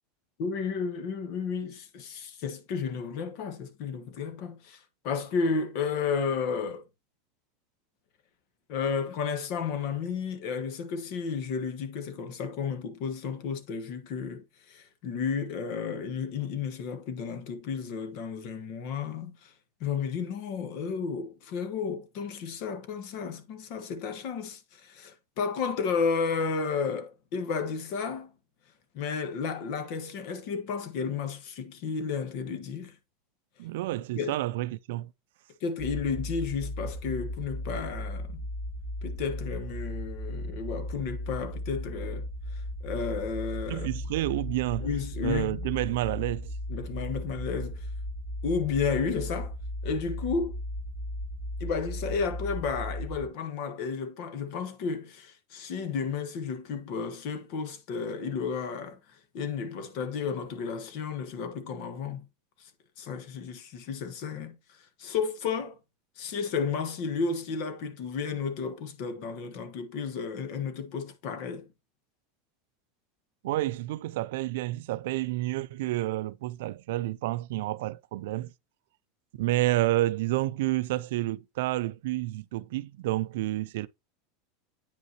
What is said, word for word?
Oui, oui, oui, oui, oui, oui, c'est c'est ce que je ne voudrais pas, c'est ce que je ne voudrais pas. Parce que, euh, euh, connaissant mon ami, euh, je sais que si je lui dis que c'est comme ça qu'on me propose son poste, vu que lui, euh, il, il- il ne sera plus dans l'entreprise euh, dans un mois, il va me dire, non, euh, frérot, tombe sur ça, prends ça, prends ça, c'est ta chance. Par contre, euh, il va dire ça. Mais la, la question, est-ce qu'il pense réellement ce qu'il est en train de dire? Ouais, c'est ça Peut- la vraie question. Peut-être il le dit juste parce que pour ne pas, peut-être me, ouais, pour ne pas, peut-être, euh, Te euh, frustrer ou bien oui, euh, oui, te mettre mal à l'aise. mettre mal, mettre mal à l'aise. Ou bien, oui, c'est ça. Et du coup, il va dire ça et après, bah, il va le prendre mal. Et je pense, je pense que si demain, si j'occupe euh, ce poste, euh, il aura, il ne, c'est-à-dire notre relation ne sera plus comme avant. Ça, je, je- je suis sincère, hein. Sauf euh, si seulement si lui aussi il a pu trouver un autre poste dans notre entreprise, euh, un, un autre poste pareil. Ouais, et surtout que ça paye bien. Si ça paye mieux que euh, le poste actuel, je pense qu'il n'y aura pas de problème. Mais euh, disons que ça, c'est le cas le plus utopique. Donc, euh, c'est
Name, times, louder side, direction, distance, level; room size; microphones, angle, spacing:
voice 1, 0.4-6.8 8.7-19.5 19.8-28.3 28.9-33.0 34.2-34.4 35.6-38.5 39.0-43.9 44.8-45.7 46.7-47.9 48.4-49.5 49.8-50.6 51.6-62.2 62.6-62.7 63.0-65.8 66.2-71.7, left 5 dB, 50° left, 1.3 m, -32 dB
voice 2, 33.6-35.1 43.7-44.9 45.2-46.5 73.4-78.5 79.4-83.9, right 16 dB, 70° right, 0.3 m, -29 dB
sound 1, 35.8-53.2, left 1 dB, 10° left, 2.1 m, -36 dB
8.9 x 5.5 x 2.9 m
supercardioid pair, 160°, 0 cm